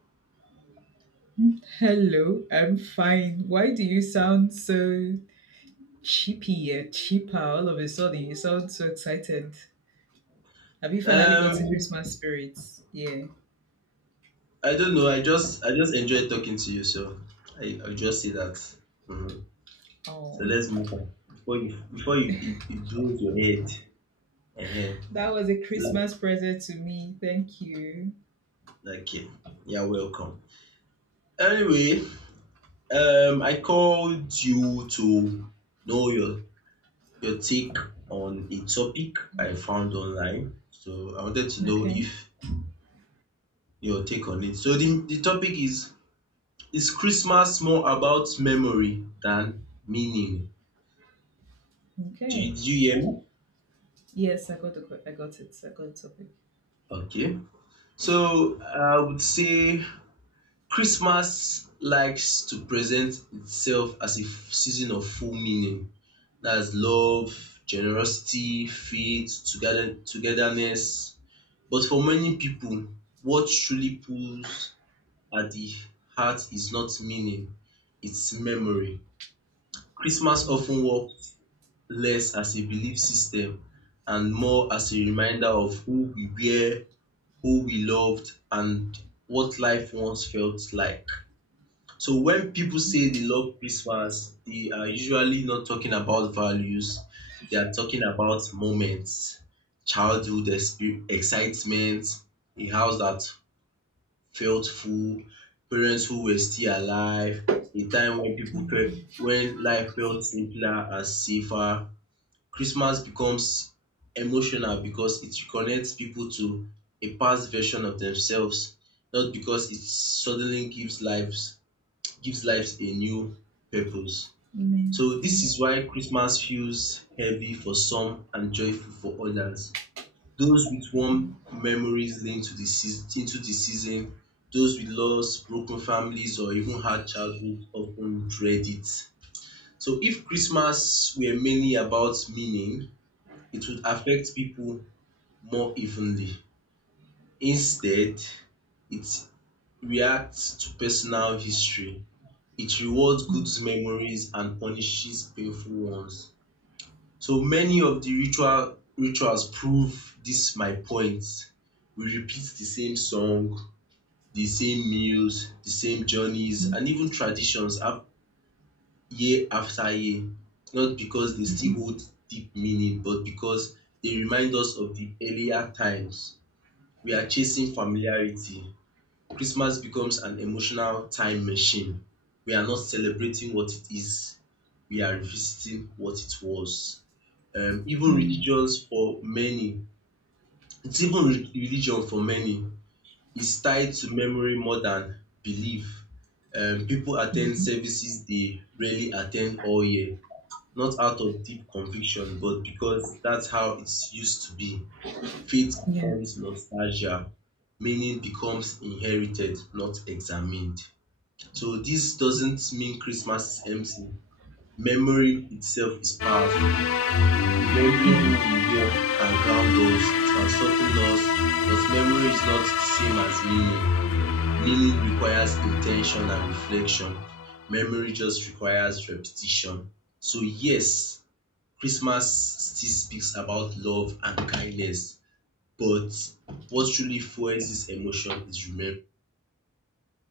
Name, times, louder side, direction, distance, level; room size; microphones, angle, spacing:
voice 1, 1.4-5.2 5.5-5.7 6.0-9.7 10.8-13.3 19.7-19.8 20.0-20.5 22.3-22.5 24.6-28.1 37.2-37.3 39.3-39.6 41.6-42.0 42.4-42.6 52.0-52.5 54.2-56.3 58.0-58.1 74.4-74.7 80.3-80.6 92.6-92.9 97.3-97.6 107.5-108.0 108.5-109.8 124.5-125.5 129.7-130.1 131.1-131.3 136.7-137.4 143.3-143.4 153.3-153.5 155.7-155.9 166.6-166.8 171.5-171.8 188.1-188.4 193.0-193.1 197.3-197.7 199.6-199.7 202.2-202.3 204.9-205.5 205.9-206.1 212.3-212.4 216.6-217.1 218.0-218.3 238.3-238.4, right 4 dB, 65° right, 0.7 m, -28 dB
voice 2, 11.0-11.8 14.6-17.2 17.5-18.7 19.1-19.4 20.4-20.9 21.5-23.8 24.6-25.0 25.8-25.9 28.8-29.3 29.6-30.4 31.4-32.3 32.9-35.4 35.8-36.4 37.2-40.5 40.9-42.2 43.8-45.9 46.7-49.5 49.8-50.4 52.3-53.1 56.9-57.4 58.0-60.0 60.7-65.8 66.4-71.1 71.7-72.9 73.2-74.7 75.3-75.8 76.2-77.5 78.0-78.9 80.0-81.0 81.9-83.6 84.1-86.8 87.4-88.2 88.5-88.9 89.3-91.2 92.0-99.4 99.9-102.2 102.6-103.3 104.3-105.4 105.7-107.4 107.7-111.8 112.5-113.6 114.2-116.6 117.0-118.7 119.1-121.5 122.2-123.3 123.7-124.3 124.9-129.7 130.4-134.1 134.5-139.0 139.4-142.8 143.5-144.8 145.4-146.4 147.4-148.4 148.9-149.2 149.8-152.0 152.6-156.3 157.2-161.4 162.0-163.6 164.3-168.0 169.1-170.3 170.7-172.0 172.3-173.7 174.0-176.3 177.0-178.7 179.3-181.9 182.5-184.3 184.9-186.9 187.5-189.8 190.8-192.7 193.3-195.1 195.4-196.0 196.5-200.4 200.8-204.8 205.5-207.3 207.8-210.9 211.5-214.1 214.8-216.8 217.6-221.3 221.7-223.9 224.6-227.2 227.7-229.8 230.2-231.1 231.8-235.1 235.8-238.9, equal, 25° right, 2.5 m, -26 dB
sound 1, 216.2-227.5, left 6 dB, 65° left, 0.4 m, -24 dB
8.3 x 5.2 x 3.6 m
head